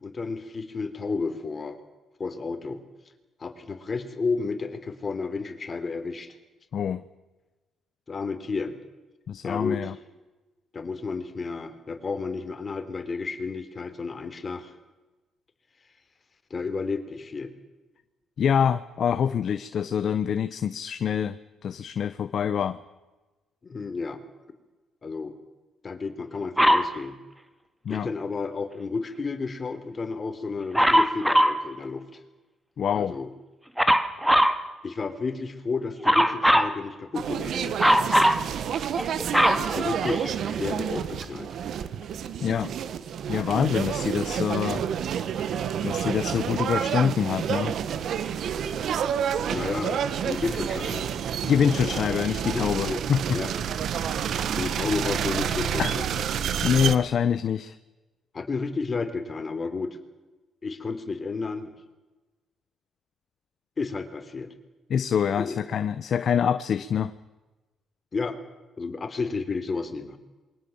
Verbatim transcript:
und dann fliegt mir eine Taube vor vors Auto. Habe ich noch rechts oben mit der Ecke vor einer Windschutzscheibe erwischt. Oh. Das arme Tier. Das arme, ja. Da muss man nicht mehr, da braucht man nicht mehr anhalten bei der Geschwindigkeit, so ein Einschlag. Da überlebt nicht viel. Ja, aber hoffentlich, dass er dann wenigstens schnell, dass es schnell vorbei war. Ja, also da geht man, kann man von ausgehen. Ich ja. habe dann aber auch im Rückspiegel geschaut und dann auch so eine richtige Federwolke in der Luft. Wow. Also, ich war wirklich froh, dass die Windschutzscheibe nicht kaputt ist. Ja, ja, Wahnsinn, dass sie das, äh, dass sie das so gut überstanden hat. Ne? Die Windschutzscheibe, nicht die Taube. Nee, wahrscheinlich nicht. Hat mir richtig leid getan, aber gut. Ich konnte es nicht ändern. Ist halt passiert. Ist so, ja. Ist ja keine, ist ja keine Absicht, ne? Ja, also absichtlich will ich sowas nie machen.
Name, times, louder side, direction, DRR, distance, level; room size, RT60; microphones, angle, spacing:
voice 1, 0.0-1.8 2.2-2.8 3.4-6.4 8.1-8.8 9.4-9.9 10.7-14.8 16.5-17.5 23.6-24.2 25.0-25.3 25.8-27.2 27.9-32.2 33.0-33.3 34.8-37.9 39.6-41.5 49.5-51.1 52.4-53.0 53.3-53.5 54.6-56.1 58.3-60.0 60.6-61.7 63.8-64.5 65.4-65.6 68.1-68.4 68.8-70.2, left 4 dB, 35° left, 9 dB, 3.5 m, -32 dB
voice 2, 6.7-7.0 9.3-9.9 18.4-21.3 21.6-22.8 27.8-28.1 32.8-33.1 42.4-42.7 43.3-44.8 45.8-47.7 51.4-53.4 55.8-55.9 56.6-57.7 64.9-67.1, left 8 dB, 60° left, 11 dB, 1.1 m, -25 dB
Dog, 26.6-26.9 30.7-31.6 33.8-34.6 36.0-36.7 37.8-38.4 39.0-40.5 41.2-41.3, equal, 5° right, 2.1 m, -20 dB
sound 1, 37.1-57.0, right 8 dB, 70° right, 1.5 m, -29 dB
27.5 x 23.0 x 7.3 m, 1.1 s
cardioid pair, 90°, 0 cm